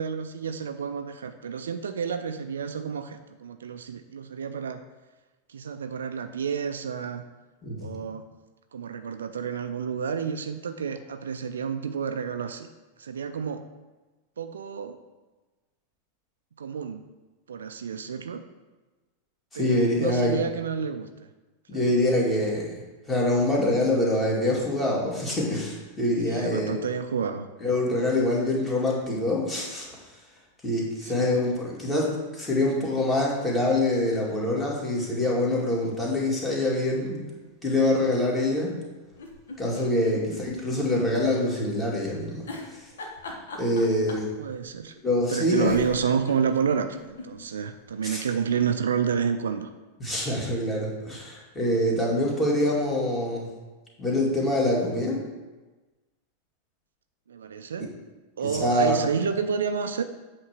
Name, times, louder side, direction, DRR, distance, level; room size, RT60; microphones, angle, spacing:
voice 1, 0.0-4.8 5.5-7.2 7.8-8.3 8.7-12.7 13.0-13.7 14.4-15.0 16.6-17.0 17.5-18.4 19.5-21.3 21.7-21.8 26.2-27.5 31.0-31.3 40.1-40.3 44.4-45.0 45.3-49.7 57.3-57.9 58.4-60.0, right 6 dB, 65° right, 9 dB, 0.4 m, -30 dB
voice 2, 7.6-8.0 19.5-20.4 21.7-22.7 23.1-26.7 27.6-29.9 30.6-37.2 37.6-38.7 39.6-42.4 42.7-42.8 43.5-44.3 45.0-45.8 48.0-48.2 50.0-53.5 54.0-55.2 58.5-59.0, left 1 dB, 15° left, -4 dB, 2.2 m, -25 dB
sound 1, 39.1-41.0 41.4-41.5 42.4-44.3 45.2-45.3 45.5-47.3 47.7-47.8 48.0-48.1, left 3 dB, 65° left, 1.1 m, -38 dB
8.2 x 3.3 x 6.0 m, 1.2 s
figure-of-eight pair, 90°, 0 cm